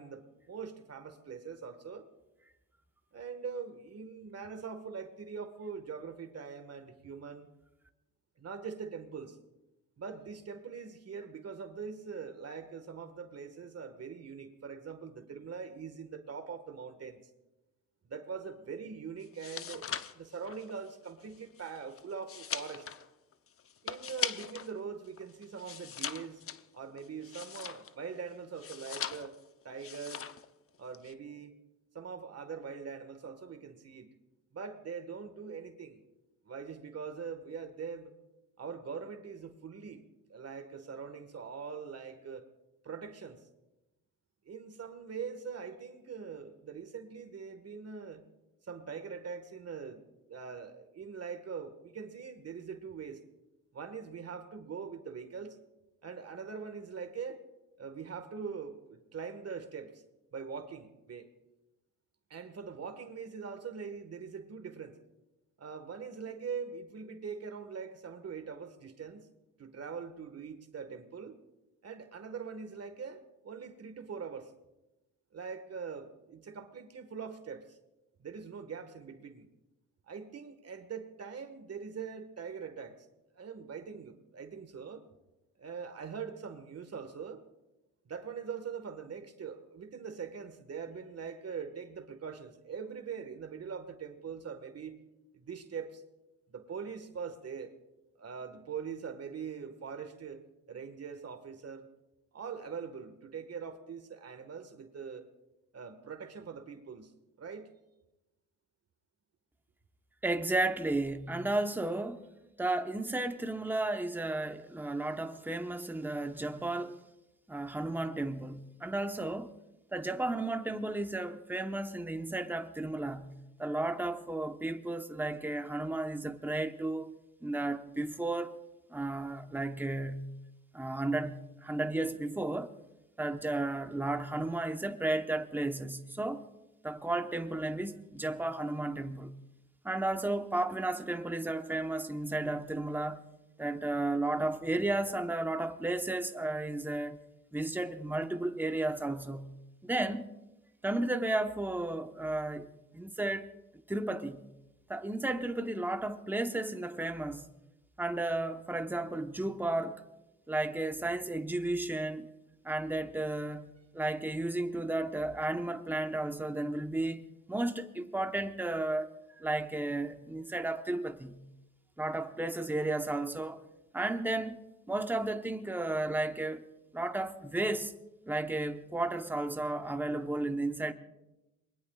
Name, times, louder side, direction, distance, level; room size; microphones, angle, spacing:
voice 1, 0.0-2.0 3.1-7.5 8.4-9.4 10.0-17.2 18.0-19.9 20.1-22.9 23.8-26.4 26.7-29.3 29.6-30.3 30.8-31.5 31.9-34.1 34.5-36.0 36.4-38.1 38.6-40.0 40.3-42.5 42.8-43.4 44.4-48.2 48.7-50.0 50.3-53.2 53.7-55.6 56.0-57.4 57.8-60.0 60.3-61.3 62.3-65.0 65.6-69.3 69.6-71.4 71.8-74.5 75.3-77.8 78.2-79.5 80.1-83.0 83.3-85.0 85.6-87.4 88.0-95.0 95.3-96.0 96.5-97.7 98.2-100.4 100.7-101.8 102.3-105.3 105.7-107.1 107.4-107.7 163.8-163.9, right 6 dB, 50° right, 1.7 m, -42 dB
sound 1, 19.2-24.7 25.0-28.1 28.6-29.5 29.8-30.5 30.7-31.1, left 8 dB, 45° left, 0.8 m, -40 dB
voice 2, 110.2-112.3 112.6-117.0 117.5-119.5 119.9-127.2 127.4-128.5 128.9-130.4 130.7-132.7 133.2-136.4 136.8-139.3 139.8-143.2 143.6-147.2 147.5-149.5 149.8-150.3 150.8-153.5 153.9-154.5 154.9-157.5 158.0-160.0 160.5-162.3 162.6-169.1 169.4-171.4 172.0-173.6 173.9-174.6 174.9-176.6 176.9-177.9 178.3-180.9, right 2 dB, 5° right, 1.0 m, -33 dB
27.5 x 21.5 x 2.4 m
supercardioid pair, 65°, 33 cm